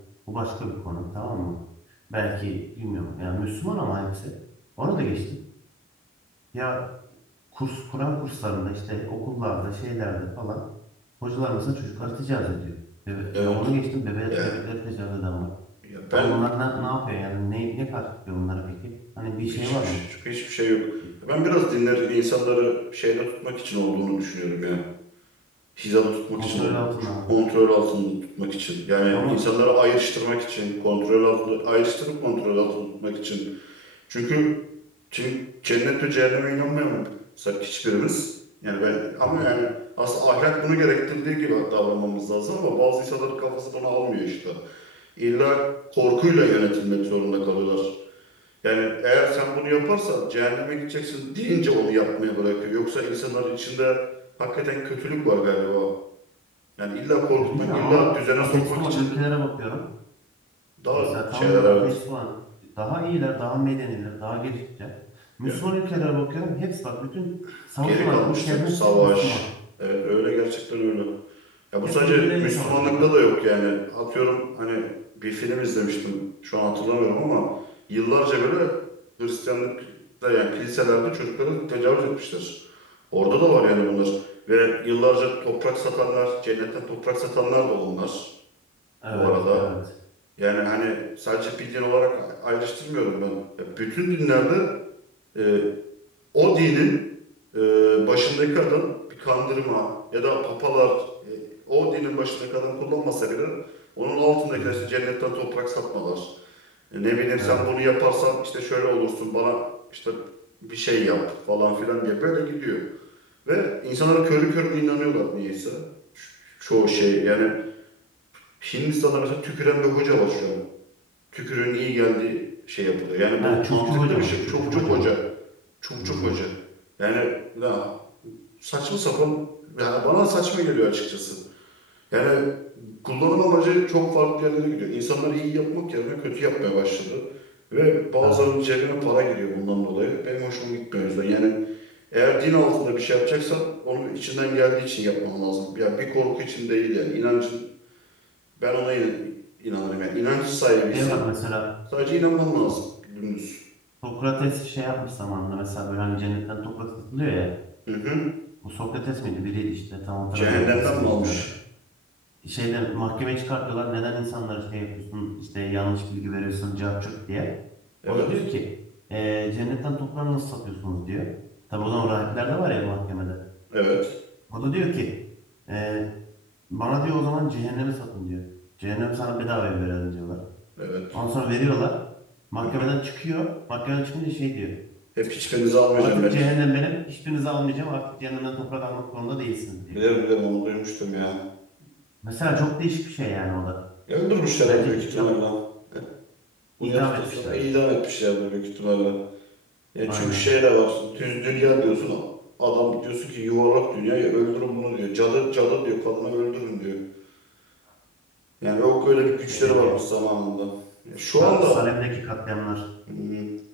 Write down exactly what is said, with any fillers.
Bu başka bir konu, tamam mı? Belki bilmiyorum, yani Müslüman ama hepsi. Onu da geçtim. Ya kurs, Kur'an kurslarında işte okullarda, şeylerde falan hocalar mesela çocukları tecavüz ediyor. Bebe, ya onu Evet. geçtim, bebe, Evet. bebekleri tecavüz eden var. Ya Abi ben bunlar ne, ne yapıyor yani? Ne, ne karşılıyor bunlara peki? Hani bir şey var mı? hiç, hiçbir şey yok. Ben biraz dinlerin insanları şeyde tutmak için olduğunu düşünüyorum ya. Hizada tutmak için, Kontrol ol- altına almak. kontrol altında tutmak için. Yani Ama insanları ayrıştırmak için, kontrol altında, ayrıştırıp kontrol altında tutmak için. Çünkü şimdi cennet ve cehenneme inanmayan hiçbirimiz. Yani ben hı ama hı. yani aslında ahlak bunu gerektirdiği gibi davranmamız lazım ama bazı insanların kafası bunu almıyor işte. İlla korkuyla yönetilmek zorunda kalıyorlar. Yani eğer sen bunu yaparsan cehenneme gideceksin deyince onu yapmaya bırakıyor. Yoksa insanların içinde hakikaten kötülük var galiba. Yani illa Ya korkutmak, bilmiyorum illa ama düzene ateist sokmak olan için ülkelere bakıyorum. daha Mesela şeyler, tamamen evet. ateist olan daha iyiler, daha medeniler, daha gelişmişler. Yani Müslüman ülkelere bakıyorum. Hepsi bak bütün geri savaşıyorlar. kalmışlar. Ülkelerin hepsi Savaş. Müslüman. Evet öyle, gerçekten öyle. Ya bu Hep sadece birbirleriyle Müslümanlıkta da savaşıyorlar. yok yani. Atıyorum hani bir film izlemiştim. Şu an hatırlamıyorum ama yıllarca böyle Hristiyanlıkta yani kiliselerde çocuklara tecavüz etmişler. Orada da var yani bunlar. Ve yıllarca toprak satanlar, cennetten toprak satanlar da onlar bu Evet, arada. evet. Yani hani sadece bir din olarak ayrıştırmıyorum ben. Ya bütün dinlerde e, o dinin e, başındaki adam bir kandırma ya da papalar e, o dinin başındaki adam kullanmasa bile onun Hı altındakiler hı. işte cennetten toprak satmalar. E, ne bileyim sen Evet. bunu yaparsan işte şöyle olursun bana işte bir şey yap falan filan diye böyle gidiyor. Ve insanlara körü körüne inanıyorlar niyeyse. Ç- Çoğu şey yani Hindistan'da mesela tüküren bir hoca var şu an. Tükürüğün iyi geldiği şey yapılıyor. Yani Ha, bu çufçuk mantıklı hoca bir mı? şey. Çufçuk Çufçuk hoca hoca. mı? Çufçuk Hmm. hoca. Yani ya, saçma sapan yani bana saçma geliyor açıkçası. Yani kullanım amacı çok farklı yerlere gidiyor. İnsanlar iyi yapmak yerine kötü yapmaya başladı. Ve Evet. bazılarının cebine para giriyor bundan dolayı. Benim hoşuma gitmiyor o yüzden. Yani eğer din altında bir şey yapacaksan onu içinden geldiği için yapman lazım. Yani bir korku için değil yani. İnancın ben ona in- inanırım yani. İnanç Şey var sahibiysen mesela sadece inanman lazım. Dümdüz. Sokrates şey yapmış zamanında mesela böyle hani cennetten toprak satılıyor ya. Hı hı. Bu Sokrates miydi? Biriydi işte tam hatırlamıyorum Cehennemden mi ismini şimdi. almış? Şeyden mahkemeye çıkartıyorlar. Neden insanlara şey yapıyorsun işte yanlış bilgi veriyorsun cevap diye. O da diyor Evet. ki "E, cennetten toprağı nasıl satıyorsunuz diyor. Tabi o zaman rahipler de var ya mahkemede. Evet. O da diyor ki "E, bana diyor o zaman cehennemi satın diyor. Cehennemi sana bedavaya verelim diyorlar. Evet. Ondan sonra veriyorlar. Hı hı. Mahkemeden çıkıyor. Mahkemeden çıkınca şey diyor. Hep hiçbirinizi almayacağım Artık ben. cehennem benim. Hiçbirinizi almayacağım. Artık cehennemden toprak almak zorunda değilsiniz diyor. Bilirim bilirim onu duymuştum ya. Mesela çok değişik bir şey yani o da. Ya öldürmüşler abi Bence büyük ihtimalle. İslam Bunu idam yaptıktan etmişler. idam etmişler büyük ihtimalle. Ya çünkü Aynen. şey de var. Düz dünya diyorsun. Adam diyorsun ki yuvarlak dünyayı öldürün bunu diyor. Cadı cadı diyor. Kadını öldürün diyor. Yani yok öyle bir güçleri varmış Ee, zamanında. Ya şu Sa- anda Salem'deki katliamlar. hmm,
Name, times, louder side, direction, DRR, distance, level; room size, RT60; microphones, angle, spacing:
voice 1, 0.3-1.5 2.1-4.3 4.8-5.2 6.5-6.8 7.5-10.6 11.2-12.7 13.1-15.5 16.2-18.9 19.2-20.0 26.4-27.3 29.1-29.4 29.7-29.8 39.4-39.5 57.4-59.8 61.0-62.3 62.8-64.9 65.2-67.3 67.7-69.4 71.8-73.0 89.0-89.8 104.5-104.6 107.4-107.6 123.4-124.3 124.6-125.0 126.0-126.4 138.2-138.4 150.9-151.6 154.0-157.5 158.6-161.5 162.4-167.5 168.1-168.6 169.1-171.3 171.7-173.4 174.5-175.1 175.7-176.0 176.7-178.4 178.8-180.4 181.1-181.9 182.5-184.7 185.4-185.5 186.0-190.0 192.2-193.8 194.7-195.2 196.8-197.6 200.1-200.4 209.5-209.9 211.2-212.8, right 1 dB, 10° right, -5 dB, 7.1 m, -27 dB
voice 2, 15.8-16.3 19.5-20.0 20.3-24.8 25.8-26.8 27.3-34.5 35.1-35.3 35.6-37.1 37.4-38.3 38.6-39.7 40.0-45.6 45.9-47.9 48.6-54.0 54.4-55.9 56.8-59.1 60.8-61.8 65.5-65.6 67.8-69.4 69.8-71.1 71.7-74.9 75.2-77.4 77.9-78.7 79.2-79.9 80.2-82.5 83.1-84.1 84.5-88.3 89.1-89.6 90.4-94.7 95.3-95.6 96.3-96.9 97.5-98.9 99.2-100.9 101.2-101.4 101.7-103.5 104.0-106.3 106.9-109.6 109.9-110.2 110.7-111.2 111.5-112.8 113.5-115.8 116.2-116.3 116.6-117.5 118.6-120.6 121.3-122.4 122.7-125.2 125.8-126.5 127.0-127.9 128.2-128.3 128.6-129.3 129.7-131.4 132.1-132.4 132.8-137.2 137.7-141.5 142.1-147.6 148.6-149.3 149.6-151.2 151.9-152.8 153.1-153.6 157.9-158.2 160.3-161.5 168.0-168.3 171.8-172.1 173.7-174.1 180.8-181.0 182.6-182.9 185.2-186.4 189.9-191.4 194.1-195.5 195.9-196.0 196.8-197.0 197.3-199.1 199.9-202.2 202.6-207.0 208.6-210.7 211.0-211.8 213.1-213.4, right 1 dB, 70° right, 0 dB, 3.8 m, -22 dB
18.0 x 13.0 x 4.5 m, 0.66 s
head